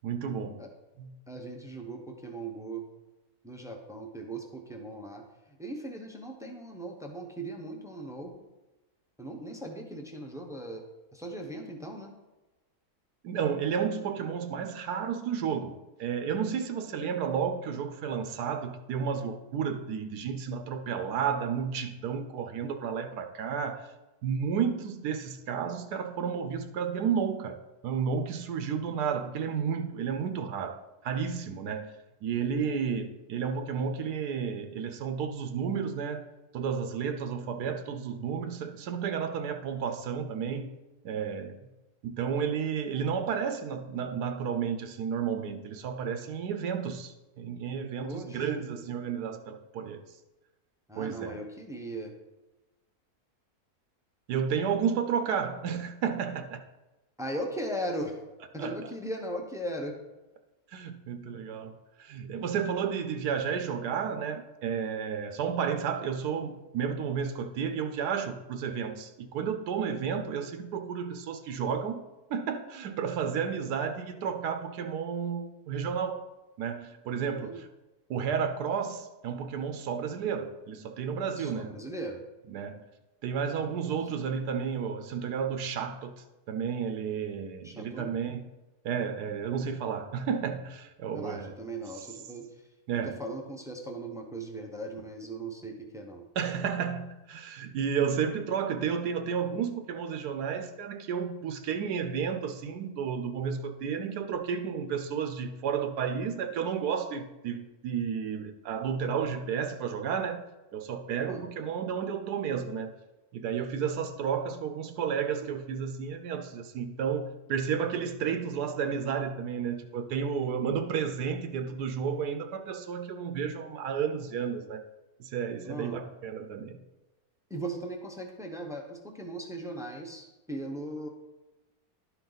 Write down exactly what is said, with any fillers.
Muito bom. A gente jogou Pokémon Go no Japão, pegou os Pokémon lá. Eu, infelizmente, não tenho um Uno, tá bom? Queria muito um Uno. Eu não, nem sabia que ele tinha no jogo. É é só de evento, então, né? Não, ele é um dos Pokémons mais raros do jogo. É, eu não sei se você lembra logo que o jogo foi lançado, que deu umas loucuras de, de gente sendo atropelada, multidão correndo para lá e para cá. Muitos desses casos, cara, foram movidos por causa de um No, cara. Um No que surgiu do nada, porque ele é muito, ele é muito raro, raríssimo, né? E ele, ele é um Pokémon que ele, ele são todos os números, né? Todas as letras do alfabeto, todos os números. Se se eu não tô enganado também a pontuação também. É, então ele, ele não aparece na- na- naturalmente, assim, normalmente. Ele só aparece em eventos, em, em eventos Poxa. grandes, assim, organizados pe- por eles. Ah, Pois não, eu é. queria. Eu tenho alguns para trocar. Ah, eu quero. Eu não queria, não, eu quero. Muito legal. Eh, Você falou de, de viajar e jogar, né? É, só um parênteses rápido, eu sou membro do movimento escoteiro e eu viajo para os eventos. E quando eu estou no evento, eu sempre procuro pessoas que jogam para fazer amizade e trocar Pokémon regional, né? Por exemplo, o Heracross é um Pokémon só brasileiro. Ele só tem no Brasil, Só né? brasileiro. né? Tem mais alguns outros ali também, o- se não tô enganado, do Chatot também, ele, ele Chato? também, é, é, eu não sei falar. É Relaxa, eu o, também não. Eu, sou- eu- eu tô é. falando como se estivesse falando alguma coisa de verdade, mas eu não sei o que que é, não. E eu sempre troco, eu tenho, eu tenho, eu tenho alguns Pokémons regionais, cara, que eu busquei em evento, assim, do, do movimento escoteiro, em que eu troquei com pessoas de fora do país, né, porque eu não gosto de, de, de adulterar o G P S para jogar, né, eu só pego o Aham. Pokémon de onde eu tô mesmo, né, e daí eu fiz essas trocas com alguns colegas que eu fiz, assim, em eventos, assim, então perceba aqueles estreitos laços da amizade também, né, tipo, eu tenho, eu mando presente dentro do jogo ainda para pessoa que eu não vejo há anos e anos, né, isso é, isso é bem Não. bacana também. E você também consegue pegar vários Pokémons regionais pelo.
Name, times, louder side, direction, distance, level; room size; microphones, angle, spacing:
voice 1, 0.0-0.6 1.0-1.1 13.2-15.7 16.0-23.9 24.2-27.6 27.8-30.8 31.0-31.9 32.2-36.2 36.5-40.7 41.0-41.6 42.0-50.0 51.0-51.3 54.3-56.6 58.6-58.7 60.7-61.7 62.0-72.0 72.3-76.2 76.6-77.7 78.1-81.8 82.5-82.8 83.2-86.1 86.5-88.4 88.8-91.5 92.9-93.2 96.4-110.4 110.7-112.9 113.3-124.8 125.2-126.8, right 7 dB, 90° right, 1.2 m, -32 dB
voice 2, 1.3-2.9 3.4-5.2 5.5-8.3 9.2-10.8 11.1-12.1 48.0-48.8 50.9-52.1 57.2-58.2 58.5-60.0 77.3-77.6 81.4-82.2 84.0-84.1 87.6-88.1 91.1-92.5 92.9-96.2 111.2-111.5 125.6-126.0 127.5-131.1, right 1 dB, 5° right, 0.5 m, -38 dB
11.5 x 4.6 x 3.9 m
omnidirectional pair, 1.6 m